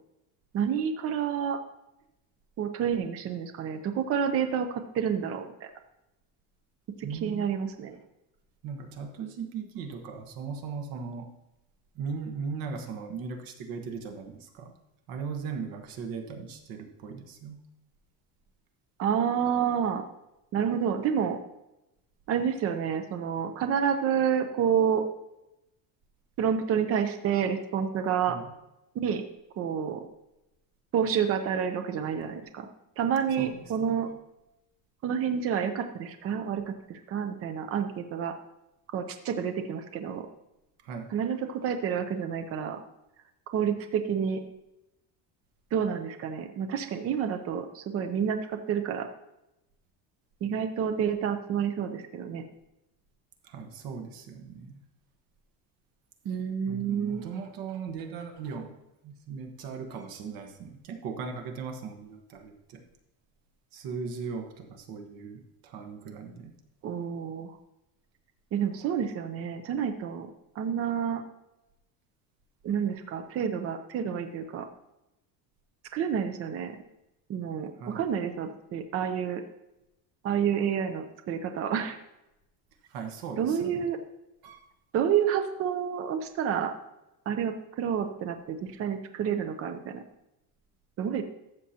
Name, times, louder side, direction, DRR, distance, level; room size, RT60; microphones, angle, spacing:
voice 1, 0.5-1.6 2.6-5.7 7.1-8.0 19.0-20.0 20.5-21.4 22.3-25.1 26.4-28.4 29.0-29.2 29.6-30.0 30.9-32.7 33.0-34.1 35.0-38.3 38.9-40.3 41.1-42.8 43.5-44.4 45.7-49.1 50.4-52.5 56.2-57.2 66.8-67.6 68.5-70.3 70.6-71.2 72.6-74.7 75.9-76.8 77.3-79.4 80.2-82.0 83.4-84.0 84.9-86.7 87.3-90.0 91.0-91.2, right 8 dB, 35° right, 8 dB, 0.7 m, -29 dB
voice 2, 7.0-7.5 8.6-11.3 11.9-14.7 15.1-17.6 28.3-28.5 33.4-34.1 40.8-41.1 53.4-54.8 56.7-58.8 59.0-62.8 63.7-66.5 77.8-78.0 82.9-83.9 84.4-84.6, right 5 dB, 60° right, 6 dB, 1.3 m, -38 dB
13.0 x 7.5 x 2.9 m, 0.89 s
cardioid pair, 170°, 40 cm